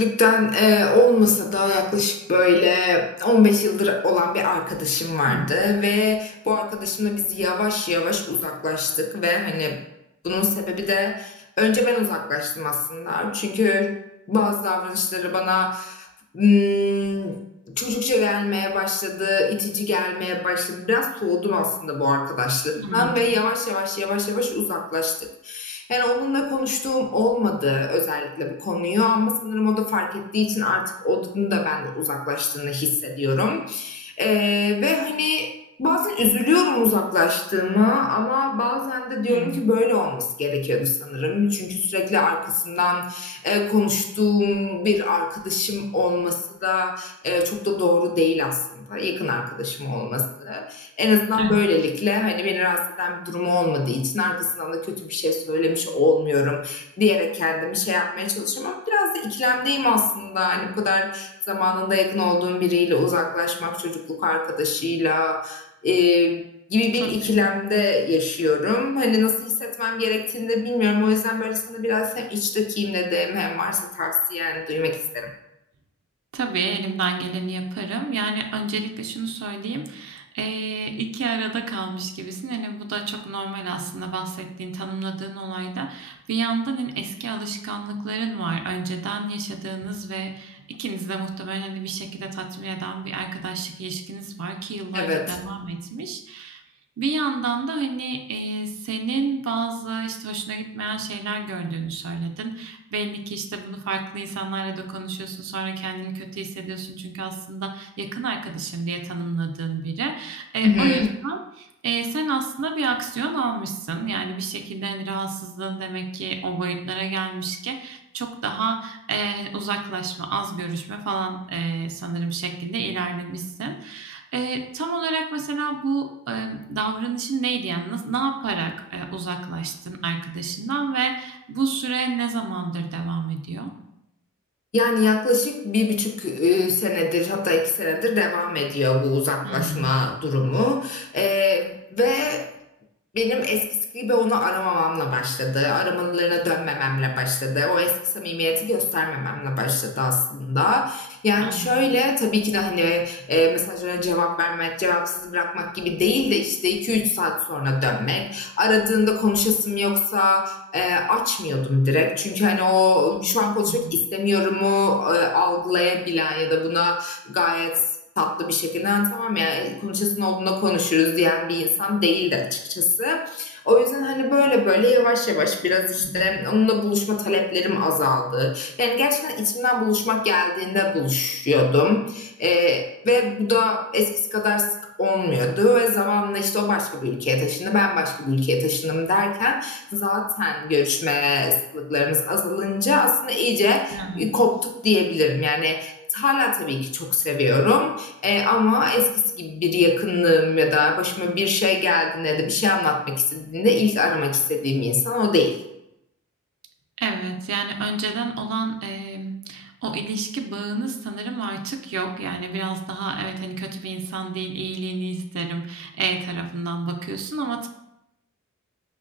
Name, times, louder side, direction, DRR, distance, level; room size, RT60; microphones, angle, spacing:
voice 1, 0.0-9.8 10.2-13.9 14.3-16.1 16.3-17.4 17.8-35.5 35.8-48.6 48.9-66.4 66.7-75.3 94.9-95.3 110.6-111.1 134.7-142.5 143.1-143.6 143.9-167.8 168.2-184.6 185.0-199.1 199.3-205.5, left 4 dB, 35° left, 4 dB, 0.3 m, -22 dB
voice 2, 22.7-23.3 39.3-39.6 51.4-51.6 67.0-67.4 76.3-96.6 97.0-133.7 139.4-139.9 151.4-151.8 163.6-164.0 176.0-176.3 193.9-194.4 207.0-217.7, right 4 dB, 70° right, 5 dB, 0.4 m, -29 dB
5.8 x 2.2 x 2.5 m, 0.82 s
head